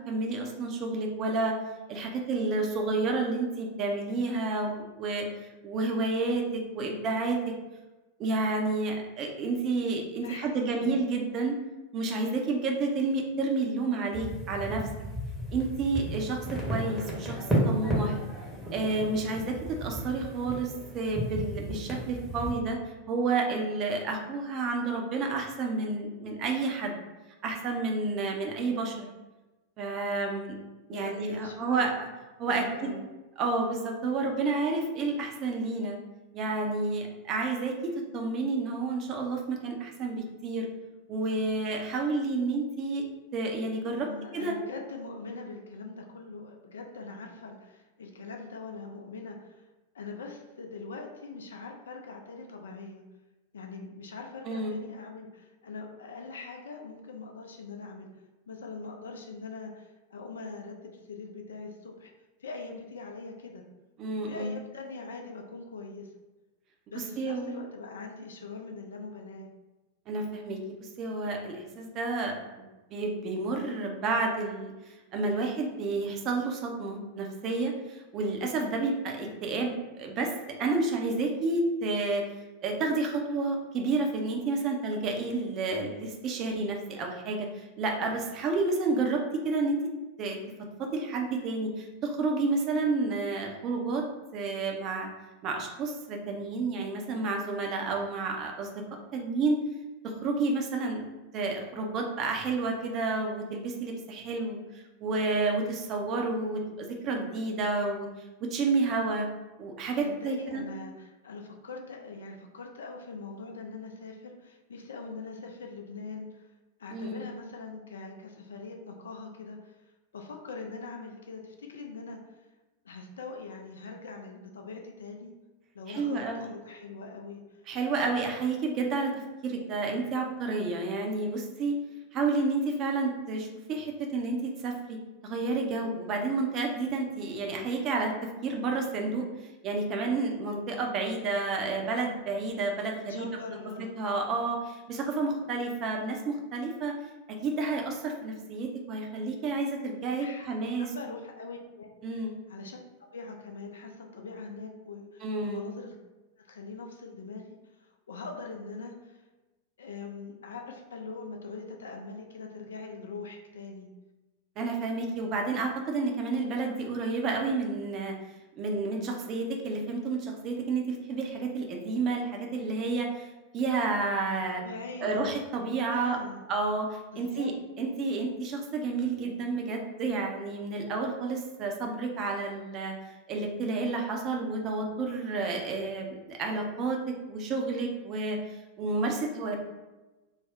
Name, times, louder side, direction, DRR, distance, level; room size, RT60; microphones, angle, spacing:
voice 1, 0.1-1.6 1.9-7.5 8.2-11.6 11.9-14.9 15.5-18.2 18.7-22.8 23.1-26.9 27.4-29.1 29.8-30.6 30.9-32.1 32.4-32.9 33.4-36.0 36.3-40.7 41.1-43.0 43.3-44.5 54.5-54.8 64.0-64.5 66.9-67.6 70.1-72.6 72.9-80.3 80.6-82.2 82.6-89.8 90.2-90.4 90.8-94.0 94.3-95.1 95.4-98.7 99.1-99.6 100.0-101.0 101.3-108.1 108.4-109.3 109.6-110.6 116.9-117.3 125.9-126.5 127.7-129.1 129.4-131.7 132.1-138.1 138.4-139.3 139.6-143.3 143.8-146.9 147.3-150.9 152.0-152.3 155.2-155.6 164.6-168.1 168.6-173.3 173.5-174.6 175.0-176.2 176.5-177.5 177.8-188.4 188.8-189.6, right 3 dB, 35° right, 2 dB, 0.5 m, -30 dB
voice 2, 10.2-10.9 30.9-31.8 32.5-33.0 44.0-49.6 49.9-53.0 53.5-58.1 58.5-62.1 62.4-63.6 64.2-66.1 66.9-69.5 110.0-116.5 116.8-119.8 120.1-122.3 122.8-125.3 125.7-127.4 143.1-143.9 150.2-152.8 153.1-156.0 156.4-157.5 157.8-159.2 159.8-163.9 174.5-175.3 175.9-176.4 177.1-177.5, left 4 dB, 65° left, 2 dB, 0.4 m, -42 dB
sound 1, 14.1-22.5, equal, 5° right, 0.8 m, -33 dB
2.3 x 2.0 x 3.5 m, 1.1 s
figure-of-eight pair, 90°, 0 cm